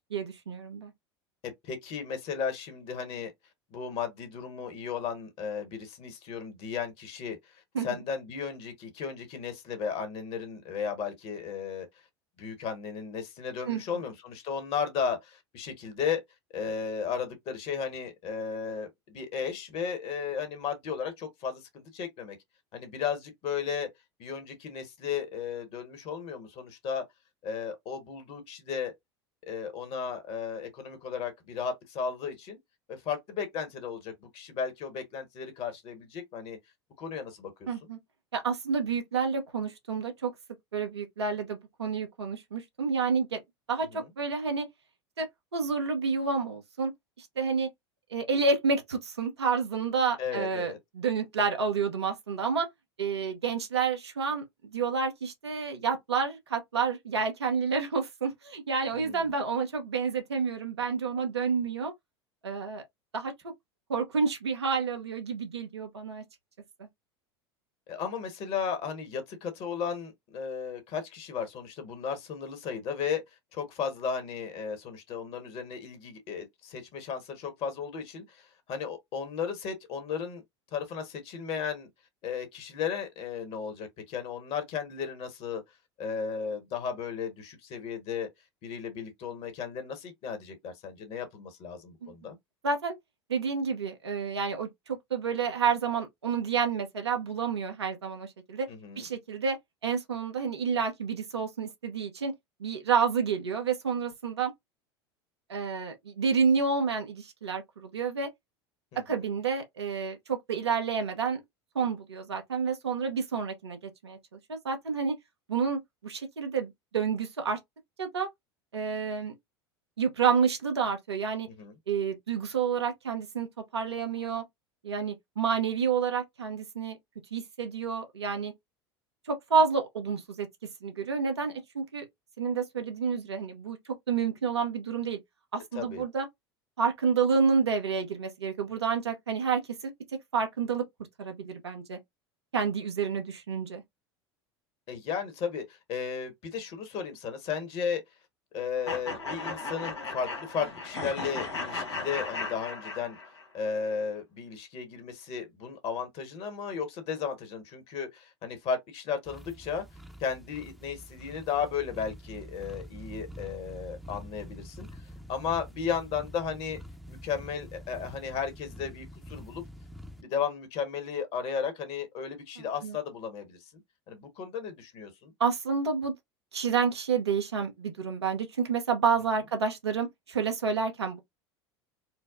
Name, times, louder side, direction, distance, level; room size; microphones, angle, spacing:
voice 1, 0.1-0.9 7.7-7.9 13.6-14.0 37.7-38.0 38.3-40.3 40.7-43.4 43.7-44.7 45.2-45.3 45.5-46.9 47.2-47.7 48.1-52.7 53.0-61.9 62.4-62.8 63.1-63.5 63.9-66.2 66.8-66.9 92.0-92.3 92.6-92.9 93.3-98.7 99.0-99.6 99.8-102.3 102.6-104.5 105.5-108.3 109.1-111.4 111.7-115.1 115.5-117.6 118.0-118.3 118.7-119.3 120.0-121.5 121.9-123.5 123.7-124.4 124.8-127.0 127.3-128.5 129.3-130.5 130.8-132.0 132.4-133.8 134.1-135.2 135.5-136.3 136.8-139.9 140.3-140.8 141.2-142.0 142.5-143.8 172.6-173.0 175.4-176.1 176.5-181.2, right 5 dB, 80° right, 0.9 m, -29 dB
voice 2, 1.4-3.3 3.7-7.4 7.8-11.9 12.4-16.2 16.5-22.4 22.7-23.9 24.2-27.0 27.4-28.9 29.4-32.6 32.9-36.6 37.0-37.7 43.9-44.1 50.2-50.8 58.9-59.2 67.9-73.2 73.5-80.4 80.7-81.9 82.2-85.6 86.0-88.3 88.6-92.4 98.7-99.0 108.9-109.2 121.6-121.7 135.7-136.0 144.9-148.0 148.5-153.2 153.5-159.8 160.2-164.9 165.3-166.8 167.1-169.6 170.2-173.6 174.1-175.3, left 6 dB, 45° left, 1.3 m, -34 dB
sound 1, 148.9-153.5, left 3 dB, 85° left, 1.3 m, -36 dB
sound 2, 159.3-170.2, equal, ahead, 0.7 m, -46 dB
4.4 x 2.1 x 2.5 m
figure-of-eight pair, 80°, 14 cm